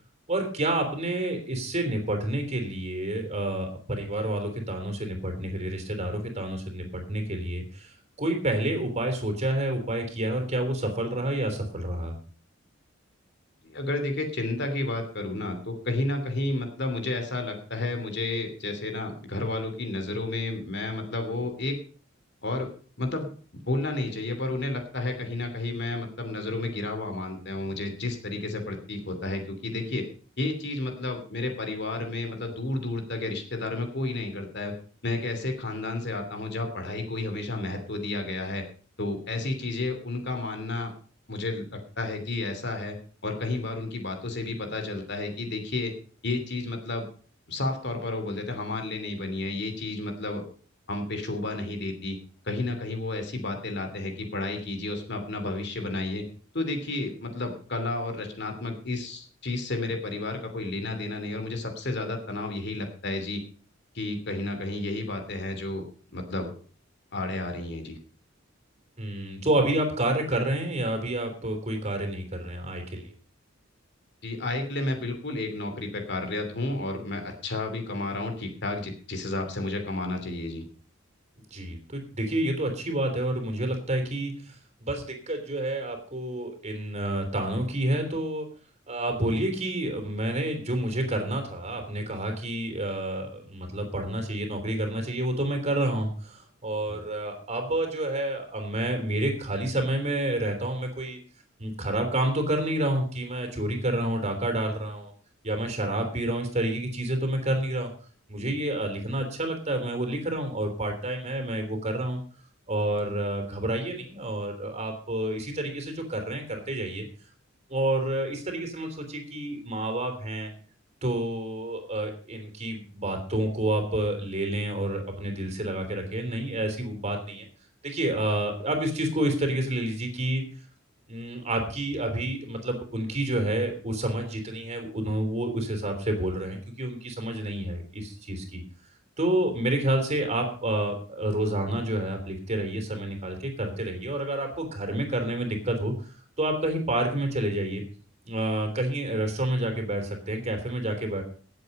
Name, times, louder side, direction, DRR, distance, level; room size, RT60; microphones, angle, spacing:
voice 1, 0.3-12.1 69.0-73.1 81.5-88.5 88.9-101.2 101.6-105.1 105.4-107.9 108.3-112.2 112.7-117.0 117.7-120.5 121.0-127.4 127.8-130.4 131.1-138.6 139.2-146.1 146.4-147.8 148.2-151.2, right 1 dB, 35° right, 6 dB, 3.3 m, -29 dB
voice 2, 13.6-21.7 22.4-22.7 23.0-23.3 23.7-30.1 30.4-34.7 35.0-38.6 39.0-40.9 41.3-43.0 43.2-45.9 46.2-47.1 47.5-50.4 50.9-52.2 52.4-56.2 56.5-63.4 63.9-65.8 66.1-66.5 67.1-68.0 74.2-80.7 96.9-97.0, left 2 dB, 55° left, 4 dB, 2.9 m, -31 dB
18.0 x 7.8 x 5.4 m, 0.42 s
head